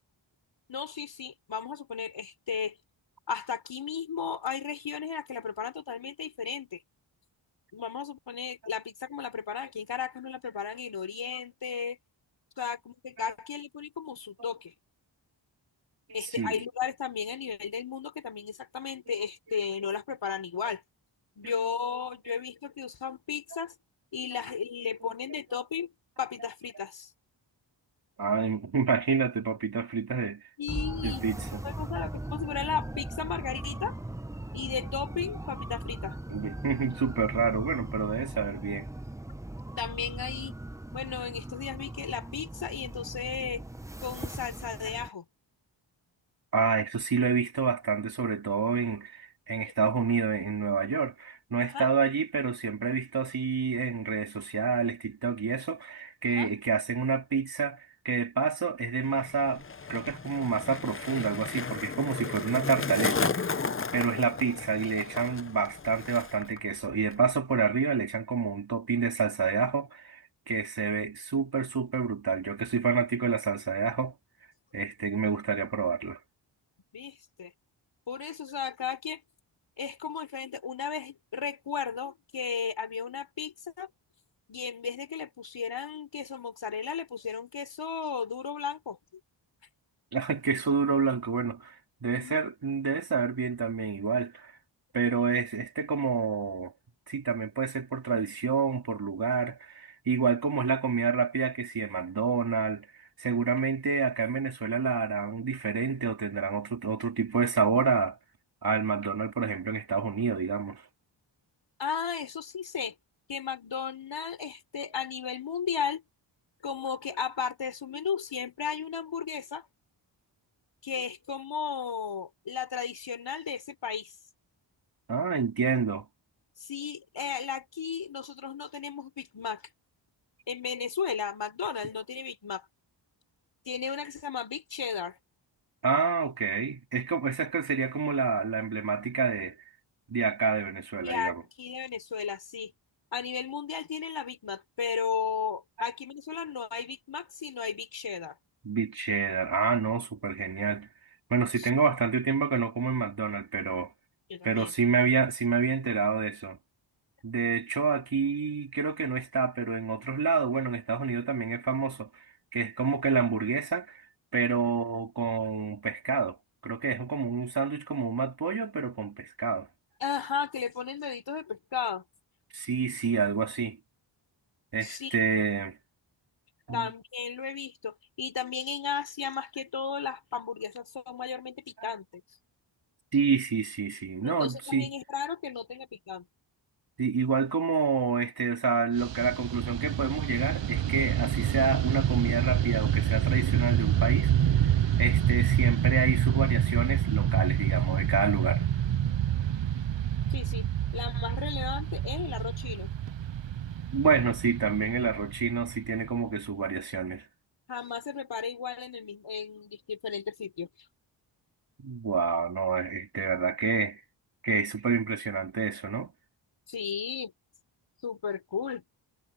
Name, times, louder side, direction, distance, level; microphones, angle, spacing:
voice 1, 0.7-2.8 3.3-6.8 7.7-12.0 12.6-14.7 16.1-20.8 21.4-23.7 24.1-25.9 26.2-27.1 30.6-34.0 34.5-36.2 39.8-40.5 40.9-43.6 44.0-45.2 49.6-49.7 51.7-51.9 56.3-56.5 63.9-64.3 76.9-77.5 78.1-79.2 79.8-83.9 84.5-89.0 92.1-92.4 111.8-112.9 113.3-116.0 116.6-119.6 120.8-124.1 126.6-129.6 130.5-132.7 133.7-135.2 141.0-142.7 143.1-148.4 151.6-151.7 154.3-154.7 164.7-164.8 170.0-172.0 174.8-175.2 176.7-182.2 184.2-186.3 200.3-200.7 200.9-202.9 207.7-210.7 216.7-217.3 218.0-218.8, left 7 dB, 65° left, 4.5 m, -34 dB
voice 2, 16.2-16.6 21.4-21.9 28.2-30.4 31.0-31.6 36.3-38.9 46.5-59.6 59.9-63.4 63.9-70.2 70.5-74.1 74.7-76.2 90.1-91.7 92.0-94.5 94.9-96.7 97.1-102.9 103.2-108.2 108.6-110.8 125.1-126.1 135.8-139.5 140.1-141.4 145.8-145.9 148.6-150.9 151.3-153.9 154.4-156.6 157.2-162.1 162.5-164.0 164.3-166.4 166.6-169.7 172.5-173.8 174.7-175.8 176.7-176.9 181.8-181.9 183.1-184.9 187.0-194.3 194.6-194.7 195.0-198.6 203.9-207.3 211.8-214.0 214.4-216.1, right 5 dB, 50° right, 3.0 m, -28 dB
sound 1, 30.7-45.1, right 1 dB, 5° right, 1.0 m, -39 dB
Skateboard, 59.0-66.6 66.9-67.4, left 5 dB, 25° left, 0.9 m, -34 dB
Fixed-wing aircraft airplane, 188.9-206.4, right 10 dB, 65° right, 1.0 m, -27 dB
wide cardioid pair, 100°, 47 cm